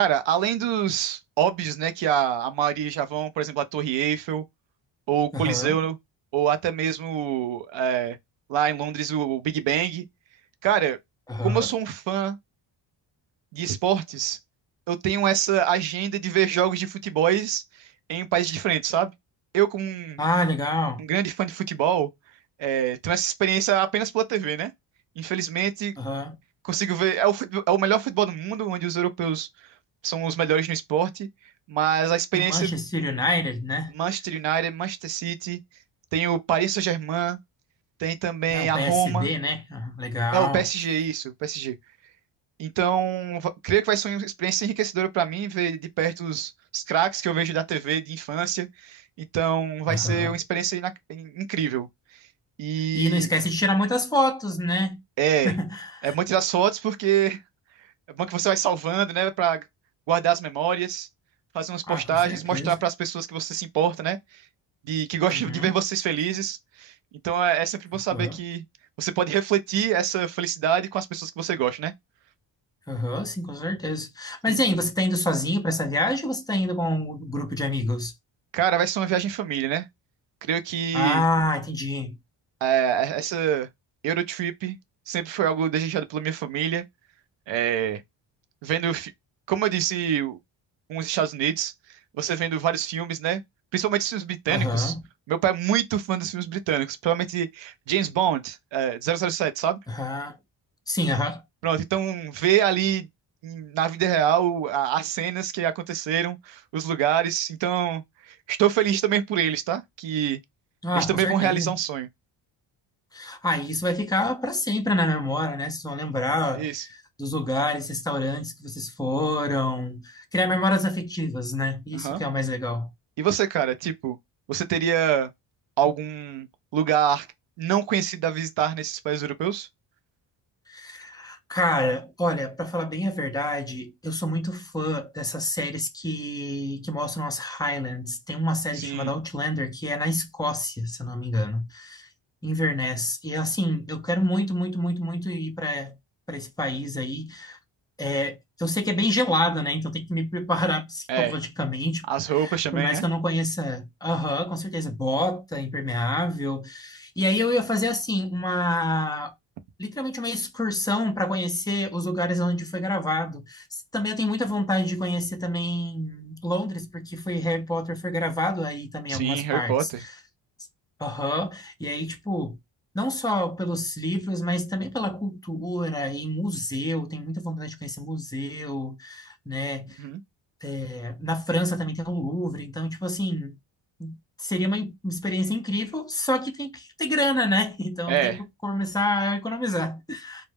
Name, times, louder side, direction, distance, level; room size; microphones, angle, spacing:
voice 1, 0.0-4.4 5.1-6.0 6.3-8.2 8.5-10.0 10.6-11.0 11.4-12.4 13.5-14.4 14.9-17.6 18.1-19.1 19.5-20.2 21.0-22.1 22.6-24.7 25.2-25.9 26.6-29.5 30.0-31.3 31.7-32.7 33.9-35.6 36.1-37.4 38.0-39.3 40.3-41.8 42.6-49.0 49.3-51.9 52.6-53.3 55.2-55.5 56.0-57.4 58.1-59.6 60.1-61.1 61.5-64.2 64.9-66.9 67.2-68.6 69.0-71.9 74.5-74.6 78.5-79.8 80.5-81.2 82.6-83.7 84.0-84.8 85.1-86.8 87.5-88.0 88.6-89.1 89.5-90.4 90.9-91.7 92.2-93.4 93.7-94.9 95.3-99.8 101.6-103.1 103.4-108.0 108.5-110.4 110.9-112.1 116.5-116.8 121.9-122.2 123.2-124.2 124.5-125.3 125.8-126.5 126.7-127.3 127.6-129.7 138.7-139.1 151.1-151.4 152.1-153.1 169.1-170.0 180.0-180.2 188.1-188.4, right 10 dB, 65° right, 0.6 m, -25 dB
voice 2, 5.3-5.8 11.3-11.7 20.2-21.0 26.0-26.4 32.3-33.9 38.5-40.6 49.9-50.3 52.9-55.0 55.4-56.1 61.9-62.8 65.3-65.7 68.1-68.4 72.9-78.1 80.9-82.2 94.5-95.0 99.9-100.4 100.9-101.4 110.8-111.7 113.1-116.9 117.2-122.9 130.7-142.1 142.4-146.0 146.3-147.6 148.0-159.3 159.8-169.9 171.0-172.6 172.9-180.0 180.6-183.6 184.0-190.4, left 1 dB, 10° left, 0.5 m, -27 dB
2.1 x 2.1 x 3.2 m
cardioid pair, 75°, 49 cm